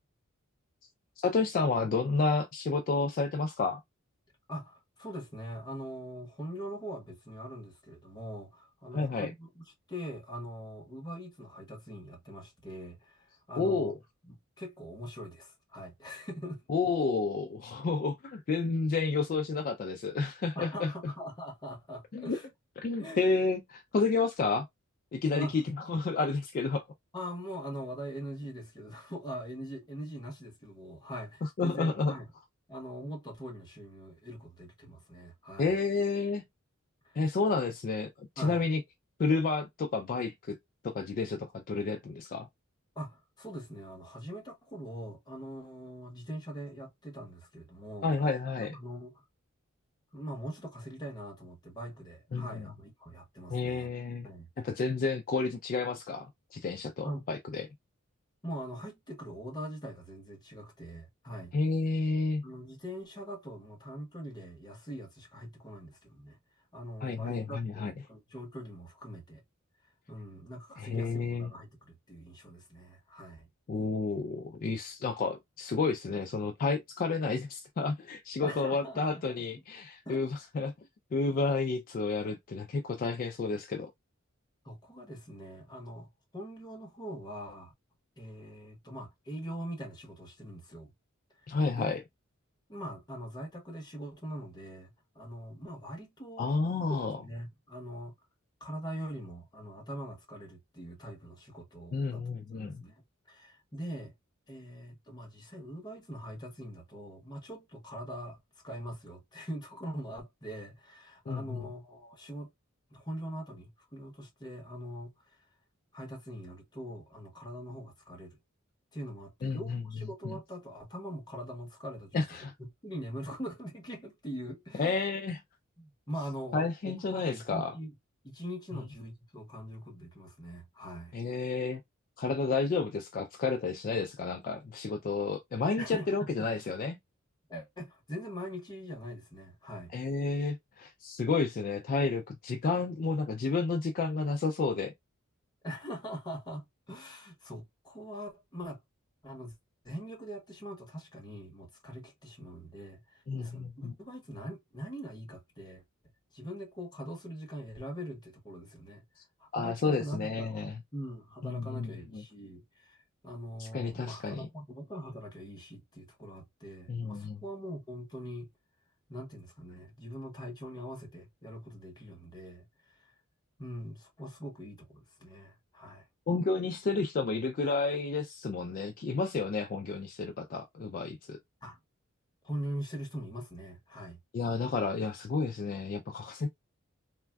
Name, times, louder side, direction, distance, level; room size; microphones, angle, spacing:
voice 1, 1.2-3.8 8.9-9.3 13.6-13.9 16.7-21.1 22.1-22.4 22.8-24.7 25.1-26.8 31.4-32.1 35.6-36.4 37.2-38.8 39.2-40.6 40.8-42.5 48.0-48.7 52.3-52.7 53.5-54.3 54.6-57.7 61.5-62.4 67.0-67.9 70.8-71.5 73.7-80.7 81.1-83.9 91.5-92.0 96.4-97.2 101.9-102.8 111.3-111.6 119.4-119.8 120.2-120.3 122.1-122.5 124.8-125.4 126.5-127.7 131.1-131.8 132.2-137.0 139.9-144.9 153.3-153.9 159.2-159.3 159.5-160.7 161.4-162.2 163.6-164.5 166.9-167.4 176.3-181.4 184.3-186.5, left 4 dB, 45° left, 0.3 m, -31 dB
voice 2, 4.5-13.9 14.2-16.6 20.6-22.5 23.0-23.2 25.4-25.5 27.1-32.3 32.7-35.8 37.0-37.2 38.4-38.6 43.0-48.1 48.6-49.2 50.1-53.9 54.2-54.5 57.0-57.2 58.4-61.5 62.4-66.4 66.7-69.4 70.1-73.5 78.4-79.4 80.0-80.2 84.6-87.7 88.2-90.9 91.7-91.9 92.7-96.5 96.9-98.1 98.6-102.2 102.5-104.1 104.5-108.4 108.6-112.5 112.9-115.4 115.9-118.4 118.9-125.1 125.8-127.9 128.2-131.1 135.8-136.3 137.5-139.9 145.6-148.8 149.2-149.6 149.8-155.8 156.3-159.0 159.4-168.5 169.1-173.1 173.6-176.1 181.6-181.8 182.4-184.2, equal, 20° left, 0.9 m, -42 dB
3.3 x 2.2 x 2.2 m
head